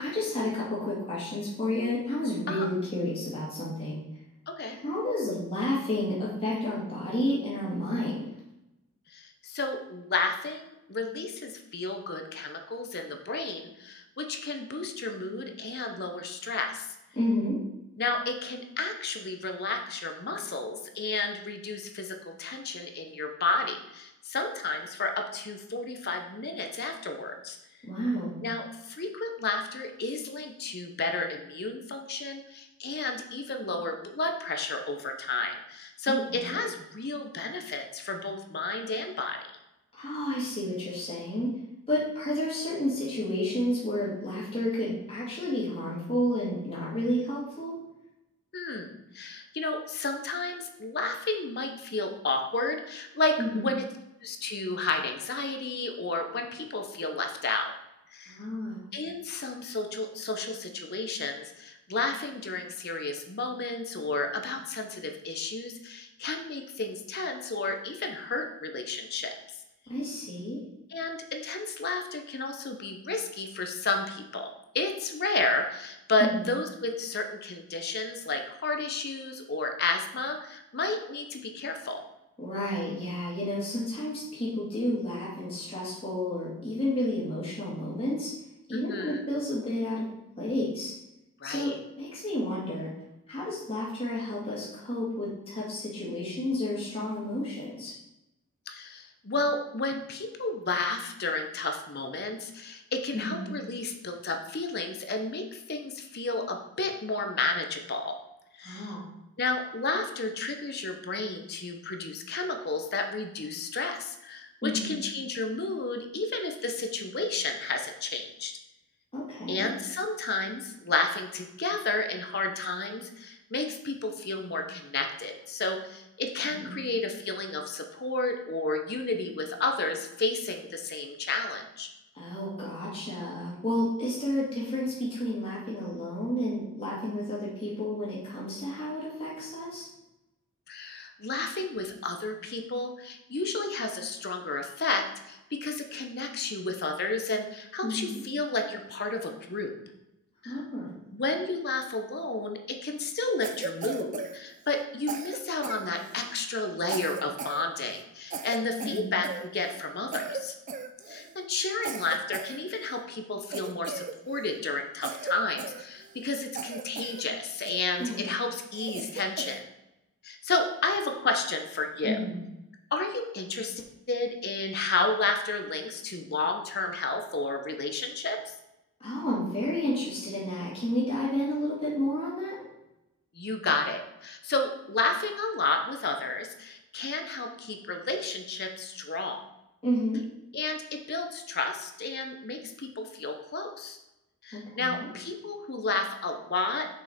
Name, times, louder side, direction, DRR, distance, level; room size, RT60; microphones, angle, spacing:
voice 1, 0.0-4.0 4.7-8.3 17.2-17.6 27.8-28.4 36.1-36.6 39.9-41.6 41.9-47.8 53.4-53.7 58.3-58.9 69.9-70.6 76.2-76.5 82.4-88.3 88.7-90.1 90.4-90.9 91.4-92.9 93.3-97.9 103.1-103.5 108.6-109.1 114.6-115.0 119.1-119.7 126.4-126.8 132.1-139.9 147.8-148.2 150.5-150.9 158.8-159.1 168.0-168.3 172.0-172.4 179.0-182.6 189.8-190.2 194.5-195.1, left 1 dB, 25° left, -7 dB, 2.0 m, -31 dB
voice 2, 9.1-16.9 18.0-27.6 28.4-39.4 48.5-53.8 54.2-57.7 58.1-58.4 58.9-69.3 70.9-74.5 74.7-82.0 88.7-89.2 91.4-91.7 98.7-108.1 108.6-108.9 109.4-118.5 119.5-131.9 140.7-149.7 150.4-150.6 151.1-160.5 161.1-169.7 170.2-172.2 172.9-178.5 183.3-189.4 190.5-194.0 194.4-196.9, left 3 dB, 45° left, 5 dB, 0.8 m, -32 dB
Cough, 153.4-154.8 155.1-156.3 156.8-157.6 157.9-158.0 158.3-159.9 160.1-160.4 160.7-161.3 161.8-163.0 163.5-164.6 165.0-166.3 166.5-167.2 167.7-168.2 168.7-169.6, right 4 dB, 35° right, 0.4 m, -37 dB
6.5 x 5.5 x 4.2 m, 0.89 s
head